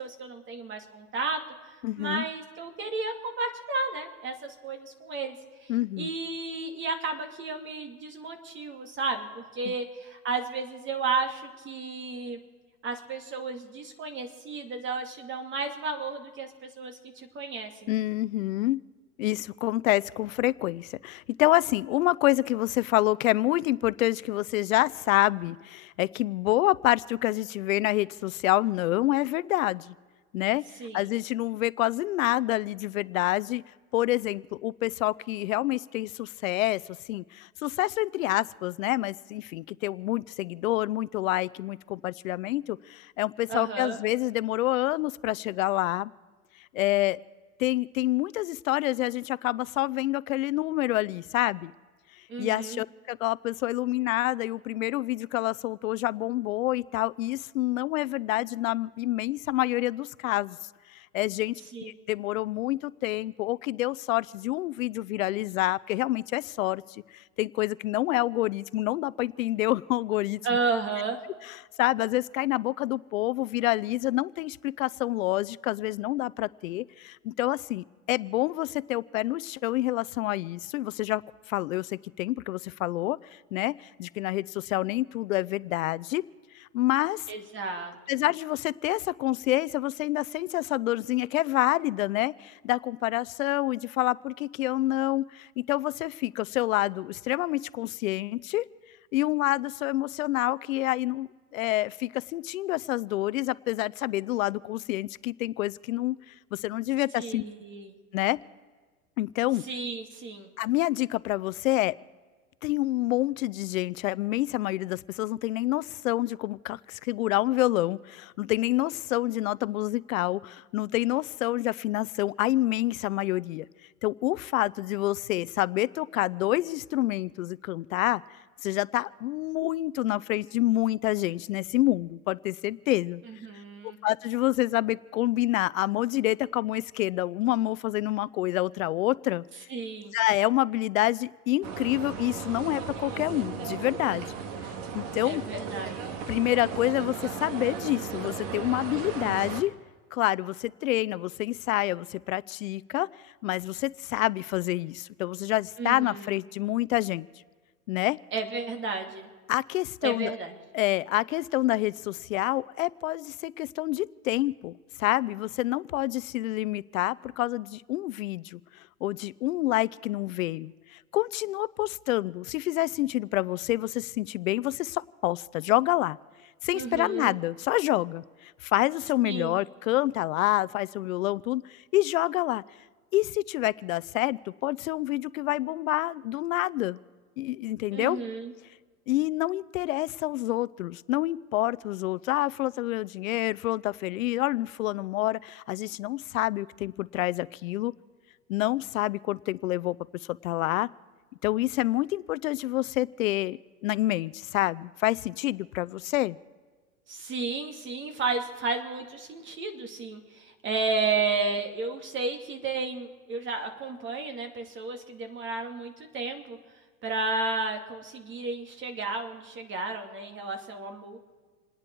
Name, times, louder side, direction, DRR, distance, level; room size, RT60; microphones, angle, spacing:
voice 1, 0.0-5.7 6.0-12.4 12.8-17.9 30.8-31.0 43.5-44.0 52.3-52.8 61.7-61.9 70.4-71.2 87.3-87.9 107.2-108.0 109.6-110.5 133.3-134.0 139.7-140.1 145.2-146.1 155.8-156.4 158.3-159.3 160.0-160.6 176.7-177.4 179.2-179.6 187.9-188.5 207.1-216.6 217.0-221.2, right 3 dB, 25° right, 5 dB, 2.5 m, -32 dB
voice 2, 1.8-2.2 5.7-6.1 9.7-9.8 17.9-18.8 19.2-29.9 30.3-30.6 30.9-33.6 33.9-36.8 37.1-46.1 46.7-47.2 47.6-51.7 52.4-60.6 60.9-61.6 61.8-70.4 71.8-81.2 81.5-83.2 83.5-83.7 84.0-86.2 86.5-87.2 88.1-98.6 99.1-106.2 106.5-107.4 108.1-108.4 109.2-109.6 110.6-111.9 112.6-123.7 124.0-128.2 128.6-133.2 134.0-139.4 140.1-144.3 144.9-145.4 146.3-149.7 150.1-153.1 153.4-157.3 157.9-158.2 159.5-160.3 160.7-164.7 165.0-168.6 169.0-176.2 176.6-182.6 183.1-187.0 187.4-188.2 189.1-197.9 198.5-200.0 200.3-200.9 201.4-206.4, left 17 dB, 65° left, 18 dB, 0.6 m, -27 dB
sound 1, 141.6-149.6, right 6 dB, 55° right, 2.1 m, -36 dB
28.5 x 10.5 x 4.6 m, 1.5 s
hypercardioid pair, 130°, 44 cm